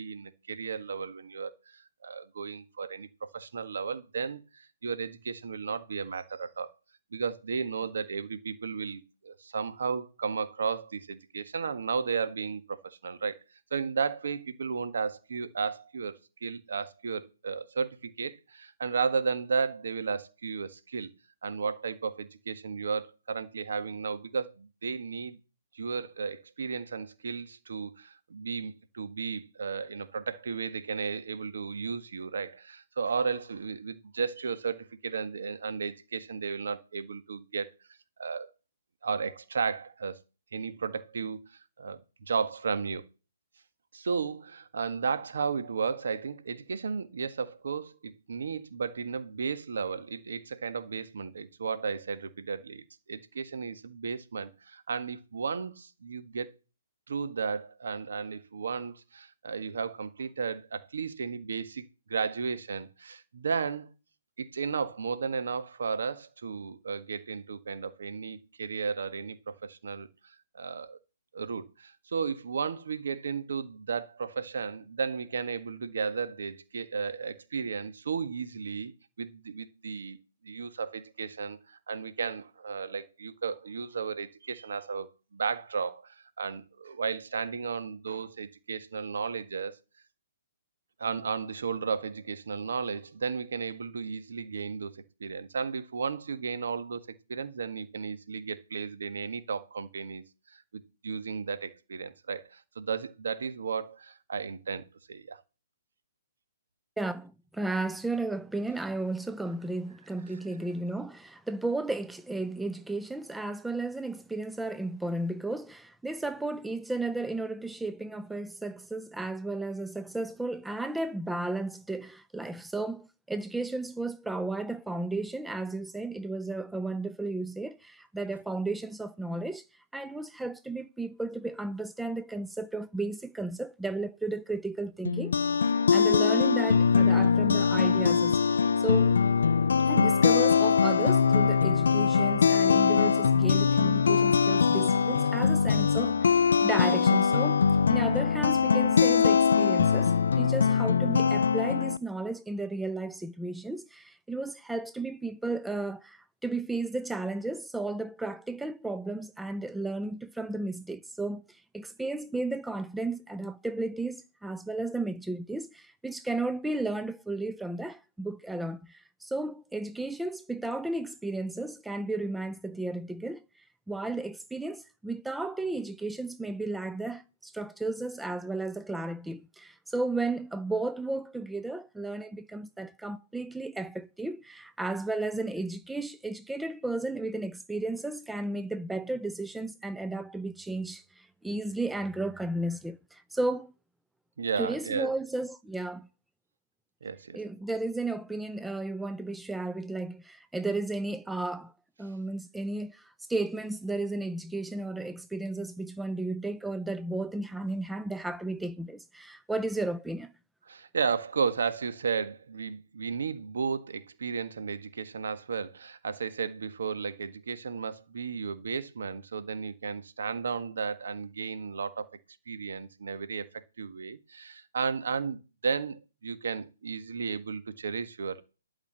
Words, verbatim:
in a career level, when you are uh, going for any professional level, then your education will not be a matter at all, because they know that every people will uh, somehow come across this education, and now they are being professional, right? So in that way, people won't ask you ask your skill, ask your uh, certificate, and rather than that, they will ask you a skill and what type of education you are currently having now, because they need your uh, experience and skills to be to be uh, in a productive way, they can a, able to use you, right? So or else with, with just your certificate and and education, they will not able to get uh, or extract uh, any productive uh, jobs from you. So and that's how it works. I think education, yes, of course it needs, but in a base level, it, it's a kind of basement. It's what I said repeatedly, it's education is a basement. And if once you get through that, and and if once uh, you have completed at least any basic graduation, then it's enough, more than enough for us to uh, get into kind of any career or any professional uh, route. So if once we get into that profession, then we can able to gather the educa- uh, experience so easily with the, with the use of education. And we can uh, like you ca- use our education as our backdrop, and while standing on those educational knowledges, on, on the shoulder of educational knowledge, then we can able to easily gain those experience. And if once you gain all those experience, then you can easily get placed in any top companies with using that experience, right? So that's, that is what I intend to say. Yeah. Yeah, as your opinion, I also complete completely agreed. You know, the both ex- ed- educations as well as an experience are important because they support each another in order to shaping of a success as well as a successful and a balanced life. So educations was provide the foundation, as you said, it was a, a wonderful you said that the foundations of knowledge, and it was helps to be people to be understand the concept of basic concept, develop to the critical thinking and the learning that uh, the, from the ideas is so and discovers of others through the educations and individuals gain the communication skills disciplines as a sense of direction. So in other hands we can say the experiences teach us how to be apply this knowledge in the real life situations. It was helps to be people uh, to be face the challenges, solve the practical problems and learning to, from the mistakes. So experience build the confidence, adaptabilities as well as the maturities which cannot be learned fully from the book alone. So educations without any experiences can be remains the theoretical, while the experience without any educations may be lack the structures as as well as the clarity. So when uh, both work together, learning becomes that completely effective, as well as an education educated person with an experiences can make the better decisions and adapt to be changed easily and grow continuously. So Yeah. today's Yes. world says, yeah, Yes. Yes. if there is any opinion uh, you want to be shared with, like if there is any uh, uh means any statements, there is an education or experiences, which one do you take, or that both in hand in hand they have to be taking place? What is your opinion? Yeah, of course. As you said, we we need both experience and education as well. As I said before, like education must be your basement, so then you can stand on that and gain a lot of experience in a very effective way, and and then you can easily able to cherish your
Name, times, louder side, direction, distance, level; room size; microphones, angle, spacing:
voice 1, 0.0-6.7 7.1-13.4 13.7-21.1 21.4-25.4 25.7-37.7 38.2-38.5 39.0-40.2 40.5-41.4 41.8-43.0 43.9-56.5 57.1-63.9 64.4-71.0 71.3-78.9 79.2-80.2 80.4-89.8 91.0-100.2 100.5-100.6 101.0-105.4 194.4-195.1 197.0-197.4 210.7-222.1 222.5-223.5 223.8-228.4, right 5 dB, 70° right, 1.6 m, -34 dB
voice 2, 107.0-129.6 129.9-135.3 135.9-138.4 138.8-139.2 139.9-193.7 194.6-196.1 197.3-201.7 202.0-210.3, right 2 dB, 5° right, 0.4 m, -34 dB
sound 1, 135.0-152.0, left 6 dB, 70° left, 0.4 m, -23 dB
12.0 x 5.0 x 7.5 m
hypercardioid pair, 140°, 0 cm